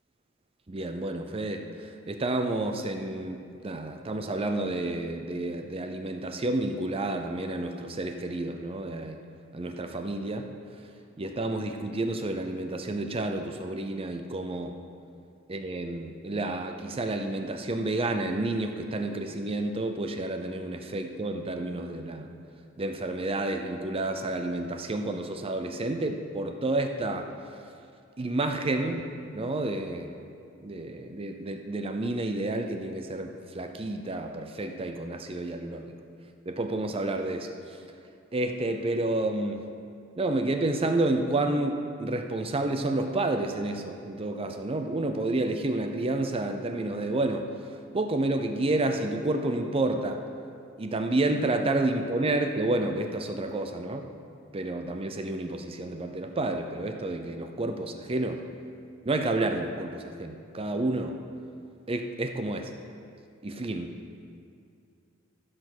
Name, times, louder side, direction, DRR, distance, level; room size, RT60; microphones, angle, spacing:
voice 1, 0.7-9.2 9.5-10.5 11.2-14.7 15.5-22.3 22.8-27.3 28.2-29.0 29.3-30.1 30.6-35.9 36.5-37.5 38.3-39.6 40.2-47.5 47.9-50.2 50.8-54.0 54.5-58.4 59.1-61.2 61.9-62.7 63.4-63.9, right 2 dB, 30° right, 5 dB, 0.5 m, -30 dB
14.5 x 5.2 x 6.2 m, 2.4 s
head